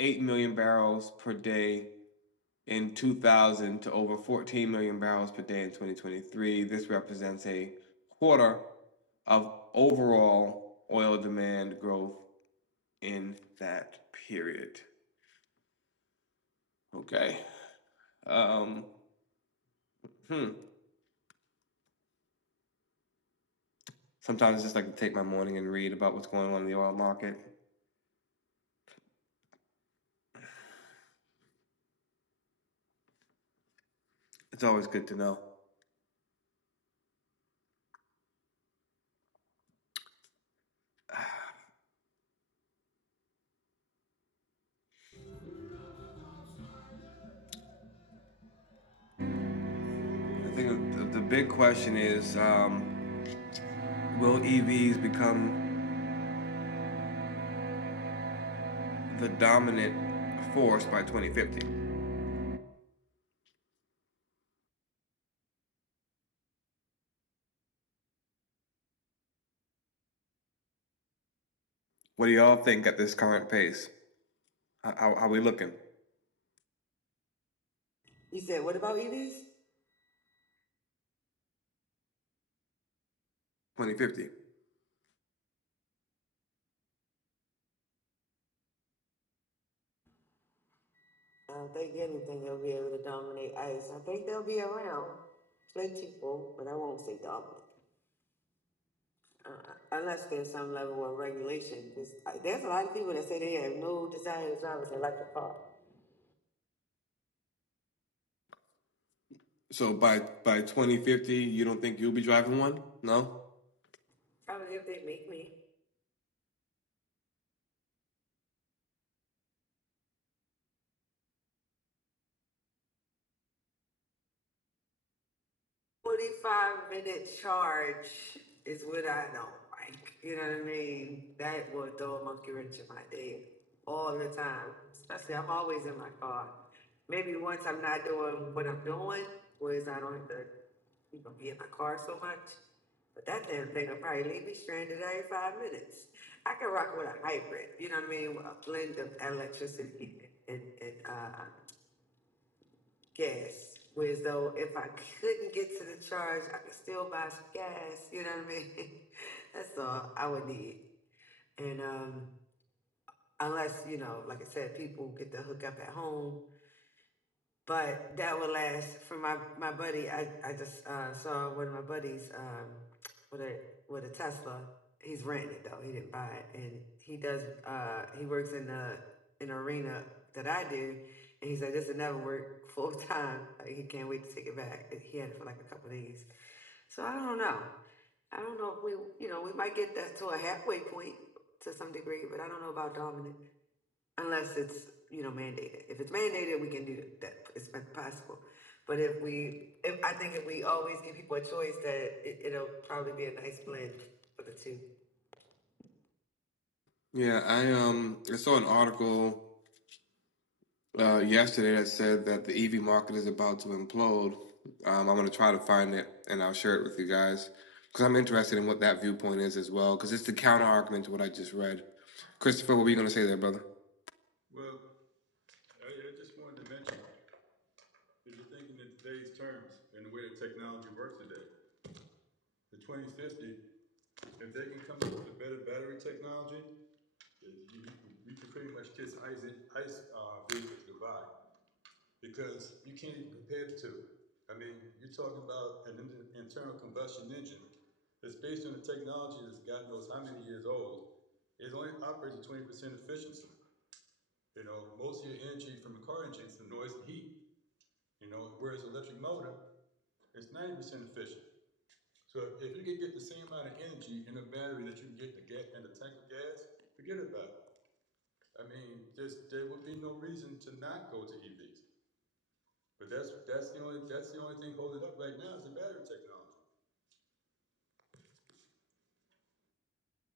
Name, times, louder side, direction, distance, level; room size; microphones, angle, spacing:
voice 1, 0.0-1.9 2.7-7.7 8.2-8.6 9.3-10.6 10.9-12.1 13.0-13.8 14.1-14.7 16.9-17.7 18.3-18.8 20.3-20.5 24.2-27.4 30.3-30.8 34.5-35.4 41.1-41.5 50.4-52.9 53.2-53.3 54.1-55.6 59.1-60.0 60.4-61.6 72.2-73.9 74.8-75.7 83.8-84.3 109.7-113.3 207.1-209.4 210.9-214.4 214.8-217.5 217.9-221.8 222.2-223.6, left 3 dB, 75° left, 1.1 m, -28 dB
Cheering, 45.1-57.1, left 1 dB, 35° left, 4.9 m, -52 dB
sound 1, 49.2-62.6, right 1 dB, 55° right, 1.6 m, -35 dB
voice 2, 78.3-79.4 91.5-95.2 95.7-97.6 99.4-105.6 105.9-106.0 114.5-115.5 126.0-133.4 133.9-139.3 139.6-140.5 141.1-142.6 143.3-151.5 153.1-158.9 159.1-160.7 161.2-162.3 163.4-166.4 167.7-172.8 173.3-173.6 173.9-174.7 175.0-179.0 179.4-180.0 180.3-187.7 188.3-191.1 191.6-193.3 194.2-194.8 195.1-199.6 199.8-204.1 204.5-204.8, left 1 dB, 10° left, 2.9 m, -38 dB
voice 3, 225.5-227.4 227.8-227.9 228.2-231.5 232.8-233.5 234.2-236.7 237.4-241.3 241.8-241.9 242.2-244.0 244.5-247.8 248.2-251.0 251.6-253.5 254.5-257.2 258.2-259.6 260.3-261.3 262.3-266.6 267.0-267.5 268.5-271.7 273.0-276.5 278.6-278.7, right 1 dB, 75° right, 4.9 m, -45 dB
28.5 x 16.5 x 8.5 m
head